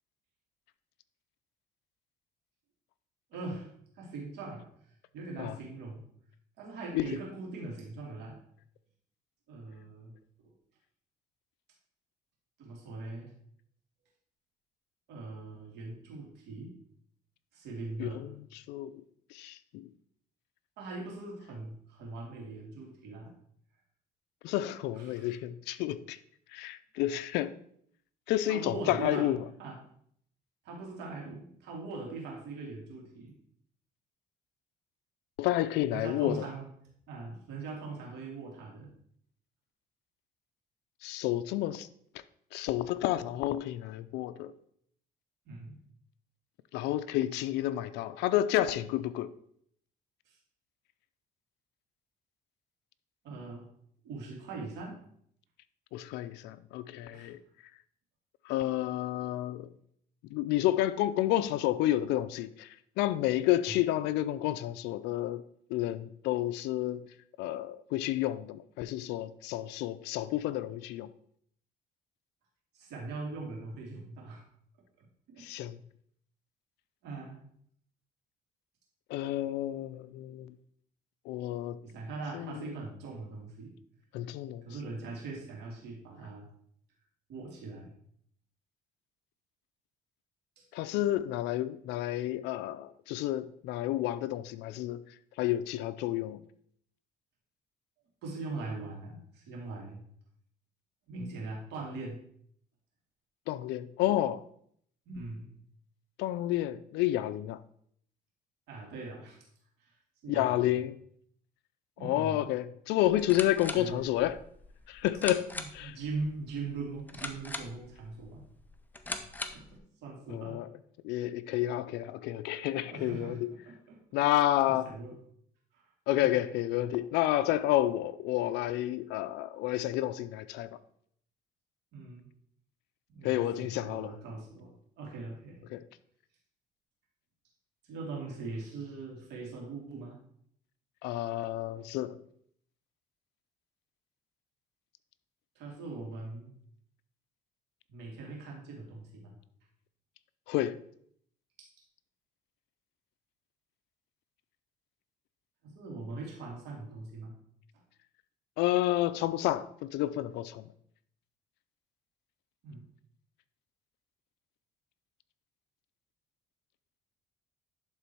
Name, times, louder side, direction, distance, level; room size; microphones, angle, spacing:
voice 1, 3.3-4.7 5.1-6.0 6.6-8.4 9.5-10.1 10.4-10.5 12.6-13.3 15.1-16.7 17.5-18.3 20.8-23.3 24.9-25.4 28.5-29.8 30.6-33.3 35.9-36.7 37.1-38.9 45.5-45.8 50.3-50.4 53.2-53.7 54.0-55.0 57.1-57.3 63.7-63.8 72.7-74.4 75.0-75.5 77.0-77.4 81.8-83.8 84.6-86.5 87.3-87.9 90.6-90.7 98.2-100.0 101.1-102.2 105.1-105.5 108.7-109.4 109.8-110.0 110.2-110.7 112.0-112.5 113.7-114.0 115.5-118.4 119.1-120.6 122.7-124.0 124.6-125.2 125.7-125.8 126.2-126.4 131.9-132.3 133.1-135.7 137.8-140.2 145.5-146.5 147.9-149.4 151.6-151.7 155.6-157.3 162.6-162.9, right 3 dB, 85° right, 2.7 m, -41 dB
voice 2, 18.0-19.0 19.3-19.9 24.4-26.2 26.5-27.6 28.3-29.4 35.4-36.5 41.0-41.9 42.5-44.5 46.7-49.3 55.9-57.4 58.5-59.7 60.2-62.7 63.0-65.4 65.7-67.1 67.4-71.1 75.4-75.8 79.1-80.5 81.3-81.8 82.3-82.6 84.1-84.6 90.7-95.0 95.4-96.4 103.5-104.4 106.2-107.6 110.3-111.0 112.0-114.4 114.9-115.9 120.3-120.7 121.0-123.5 124.1-124.9 126.1-130.8 133.2-134.1 135.7-135.8 141.0-142.2 150.5-150.8 158.6-160.7, left 14 dB, 90° left, 0.4 m, -30 dB
sound 1, 113.0-119.8, left 2 dB, 10° left, 0.7 m, -42 dB
11.0 x 3.7 x 4.6 m
cardioid pair, 110°, 17 cm